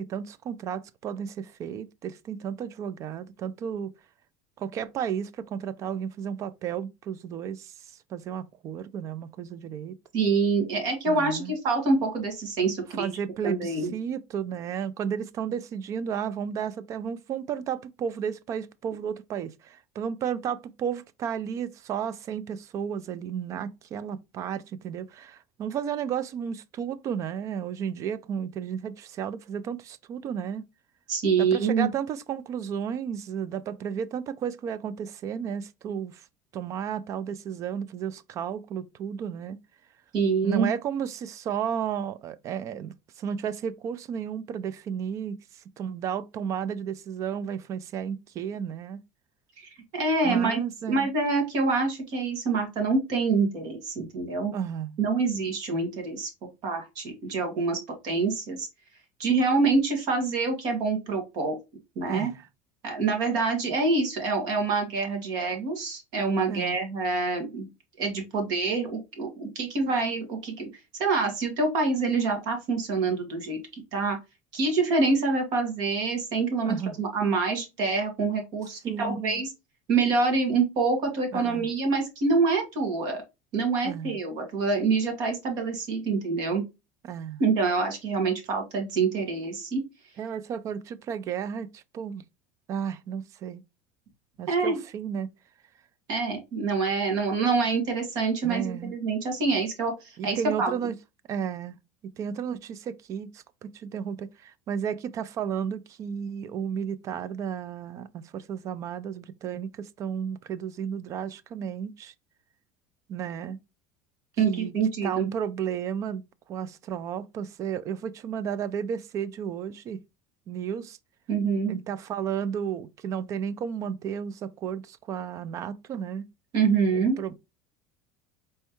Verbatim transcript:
Tem tantos contratos que podem ser feitos, eles têm tanto advogado, tanto qualquer país para contratar alguém fazer um papel para os dois fazer um acordo, né? Uma coisa direito. Sim, é, é que eu é. acho que falta um pouco desse senso fazer crítico plebiscito, também. Né? Quando eles estão decidindo, ah, vamos dar essa terra, vamos, vamos perguntar para o povo desse país, para o povo do outro país. Vamos perguntar para o povo que está ali, só cem pessoas ali naquela parte, entendeu? Vamos fazer um negócio, um estudo, né? Hoje em dia, com inteligência artificial, dá para fazer tanto estudo, né? Dá para chegar a Sim, tantas conclusões, dá para prever tanta coisa que vai acontecer, né? Se tu f- tomar a tal decisão de fazer os cálculos, tudo, né? Não sim. é como se só, é, se não tivesse recurso nenhum para definir se tu dá a tomada de decisão vai influenciar em quê, né? É, mas, Mas, é, mas é que eu acho que é isso, Marta, não tem interesse, entendeu? aham, Não existe um interesse por parte de algumas potências de realmente fazer o que é bom para o povo, né? é, Na verdade, é isso, é, é uma guerra de egos, é uma é, guerra é de poder, o, o, o que que vai, o que que, sei lá, se o teu país ele já está funcionando do jeito que está, que diferença vai fazer cem aham, quilômetros a mais de terra com recursos que sim, talvez melhore um pouco a tua é, economia, mas que não é tua, não é é, teu, aquilo ali já está estabelecido, entendeu? é. Então, eu acho que realmente falta desinteresse. É, mas se eu partir pra guerra, tipo, ai, não sei. Acho que é o É, fim, né? É, não é, não, não é interessante, mas É. infelizmente assim, é isso que eu, E é isso que tem eu outra, falo. no- é, e tem outra notícia aqui, desculpa te interromper, mas é que está falando que o militar das Forças Armadas Britânicas estão reduzindo drasticamente, né? Em que Que, que tá um sentido? problema com as tropas. Eu, eu vou te mandar da B B C de hoje, News. Ele Uhum, está falando que não tem nem como manter os acordos com a NATO, né? O, uhum, pro-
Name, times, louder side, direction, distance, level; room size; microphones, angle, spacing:
voice 1, 0.0-3.9 4.6-10.0 11.1-11.5 12.9-30.6 31.4-36.3 36.5-39.6 40.4-49.0 50.2-51.1 54.5-55.0 62.1-62.5 66.5-66.8 76.7-77.0 78.8-79.4 81.3-81.7 83.8-84.2 87.0-87.4 90.2-92.3 92.7-93.6 94.4-95.3 98.4-98.9 100.2-101.0 101.3-112.1 113.1-113.6 114.4-114.7 115.0-120.0 120.5-121.0 121.7-126.3 126.9-127.3, right 8 dB, 40° right, 0.4 m, -33 dB
voice 2, 10.1-13.1 13.4-13.9 31.1-31.9 40.1-40.7 49.6-50.6 50.9-54.6 55.0-56.3 56.6-57.8 58.0-58.7 59.2-61.6 62.0-62.3 62.8-67.7 68.0-70.7 71.0-74.2 74.5-79.5 79.9-83.2 83.5-86.6 87.4-89.8 94.5-94.8 96.1-100.7 114.4-115.3 121.3-121.8 126.5-127.2, right 4 dB, 60° right, 1.9 m, -26 dB
4.4 x 3.3 x 3.0 m
supercardioid pair, 125°, 8 cm